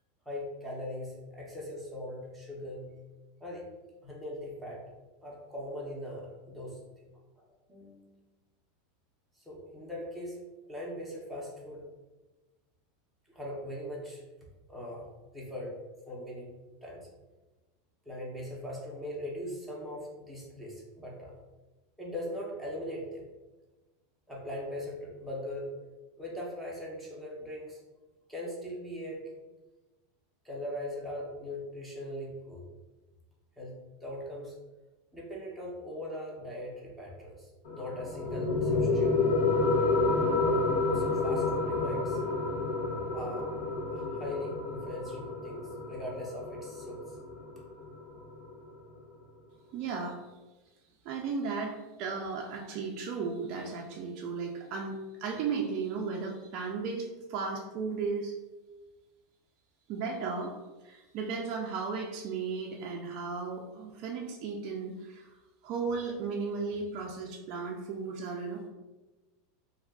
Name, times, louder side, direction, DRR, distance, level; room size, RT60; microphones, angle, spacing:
voice 1, 0.3-3.0 3.4-3.7 4.0-4.8 5.2-7.1 7.7-8.2 9.4-10.4 10.7-11.8 13.3-14.2 14.7-15.1 15.3-15.7 16.1-16.5 16.8-17.1 18.1-21.3 22.0-23.3 24.3-25.7 26.2-27.8 28.3-29.2 30.4-32.6 33.6-34.5 35.1-39.2 40.9-42.2 43.1-43.5 43.9-47.2, left 1 dB, ahead, -5 dB, 0.7 m, -40 dB
sound 1, 37.7-48.7, left 3 dB, 70° left, 0.7 m, -29 dB
voice 2, 49.7-50.2 51.0-51.7 52.0-58.3 59.9-60.5 60.8-65.3 65.6-68.7, right 5 dB, 40° right, -1 dB, 0.3 m, -35 dB
2.3 x 2.2 x 3.5 m, 1.1 s
supercardioid pair, 155°, 0 cm